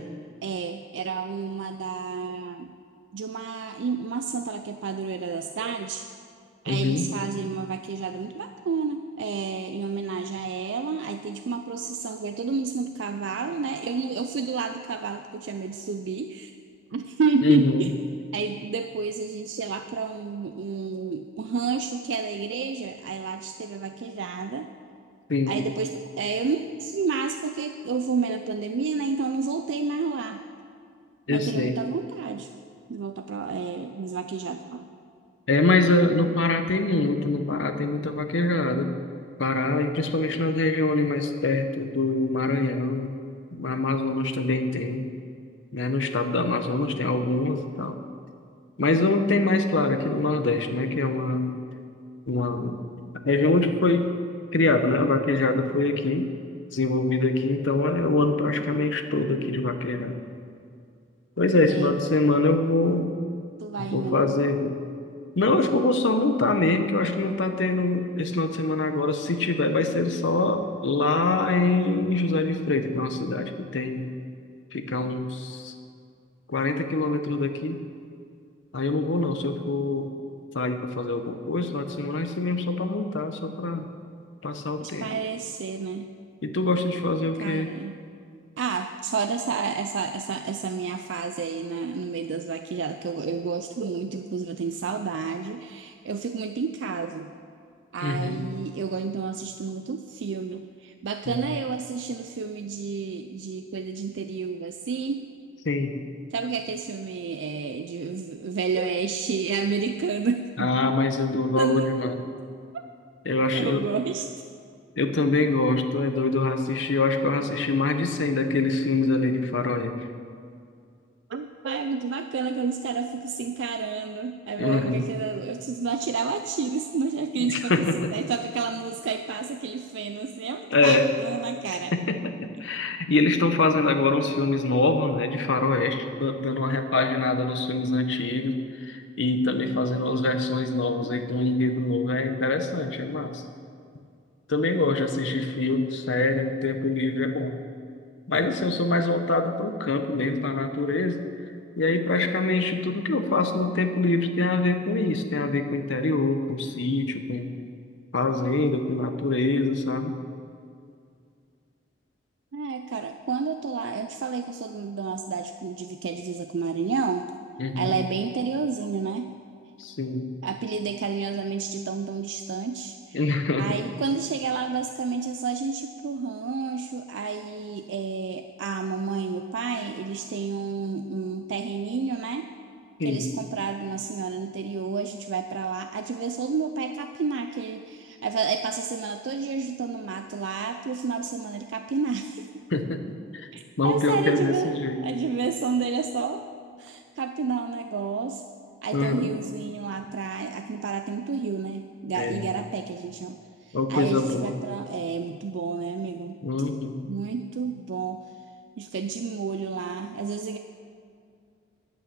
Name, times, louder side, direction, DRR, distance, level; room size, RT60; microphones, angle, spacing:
voice 1, 0.4-2.7 3.1-6.1 6.6-16.5 16.9-17.9 18.3-24.7 25.5-30.4 31.3-32.5 32.9-34.9 61.7-61.9 62.2-62.4 63.6-64.3 84.8-86.1 87.4-88.0 88.6-97.3 97.9-105.3 106.3-110.7 111.6-111.9 113.5-114.3 121.3-131.9 162.5-167.3 167.8-169.3 170.4-173.3 173.6-182.5 183.0-192.6 193.5-196.5 196.8-198.4 198.8-206.4 207.1-208.2 208.8-210.6, right 5 dB, 80° right, 7 dB, 0.4 m, -30 dB
voice 2, 6.7-7.1 17.4-17.9 25.3-25.6 31.3-31.8 35.5-38.9 39.4-43.1 43.5-45.0 45.7-48.0 48.8-51.5 52.3-54.1 54.5-56.3 56.7-60.2 61.4-63.1 63.8-64.8 65.4-74.1 74.7-75.7 76.5-77.8 78.7-80.1 80.5-83.9 84.4-85.1 86.4-87.7 98.0-98.5 101.3-101.4 105.6-106.0 110.6-112.2 113.2-113.8 115.0-120.1 124.6-125.0 127.4-128.1 130.7-131.1 131.9-143.4 144.5-147.6 148.3-151.2 151.8-157.5 158.1-160.2 167.6-168.0 169.8-170.3 173.1-173.8 183.0-183.3 192.7-193.1 193.3-193.5 193.8-195.0 198.9-199.3 202.1-202.5 203.7-204.5 206.4-207.1, left 2 dB, 90° left, 8 dB, 0.8 m, -24 dB
11.0 x 6.2 x 6.9 m, 2.3 s
head